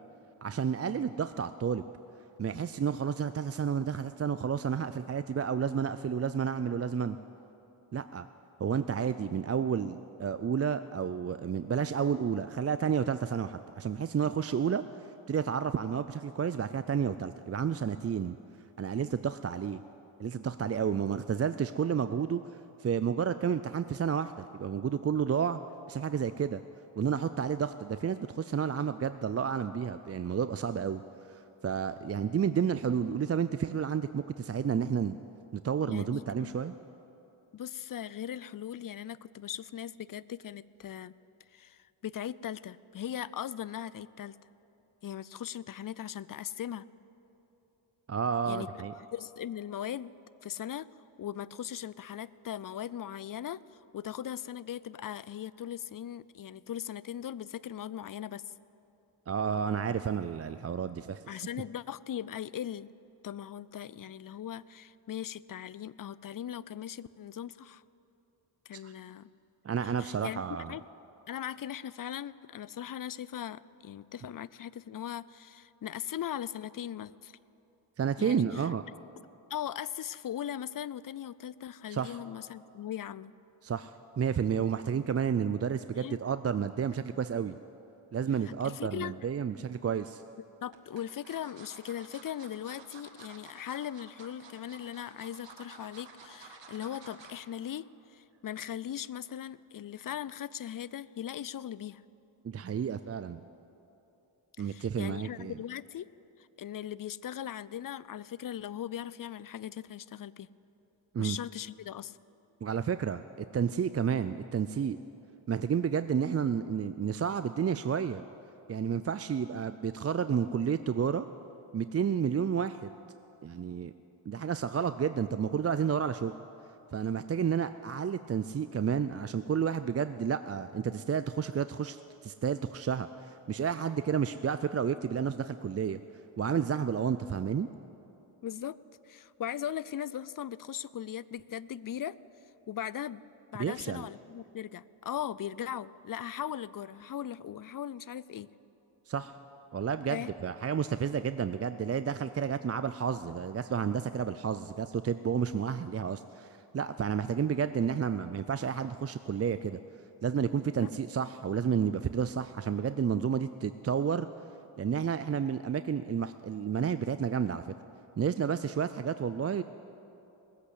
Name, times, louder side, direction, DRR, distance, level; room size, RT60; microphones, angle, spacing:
voice 1, 0.4-1.8 2.4-7.2 7.9-8.3 8.6-14.8 15.3-18.4 18.8-19.8 20.2-25.6 25.9-26.6 27.0-31.0 31.3-35.2 35.5-36.7 48.1-48.9 59.3-61.4 68.8-68.9 69.6-70.7 78.0-78.8 81.9-82.2 83.6-87.6 88.1-90.2 102.4-103.4 104.6-105.5 111.1-111.4 112.6-115.0 115.5-118.2 118.7-121.3 121.7-122.9 123.4-123.9 124.3-126.3 126.9-136.0 136.4-137.7 143.6-144.1 149.1-149.3 149.7-156.5 156.7-159.8 160.2-164.3 164.8-167.6 168.2-169.6, right 7 dB, 30° right, 12 dB, 0.4 m, -31 dB
voice 2, 35.8-36.6 37.5-41.1 41.5-44.4 45.0-46.9 48.5-48.7 49.1-50.1 50.4-50.9 51.2-58.4 61.3-62.9 63.2-67.8 68.7-69.3 69.8-70.4 70.7-70.8 71.3-77.4 78.2-78.7 79.5-83.3 85.9-86.2 88.6-89.1 90.6-97.9 98.1-102.0 104.6-106.1 106.6-110.5 111.2-112.2 138.4-138.8 139.1-142.2 142.7-143.2 143.5-148.5 150.1-150.3 160.8-160.9, left 10 dB, 45° left, 20 dB, 0.4 m, -39 dB
sound 1, 89.5-90.0 90.7-97.4 97.8-98.0 98.3-98.4, right 4 dB, 60° right, 1.8 m, -52 dB
20.0 x 8.2 x 8.2 m, 2.9 s
cardioid pair, 45°, 49 cm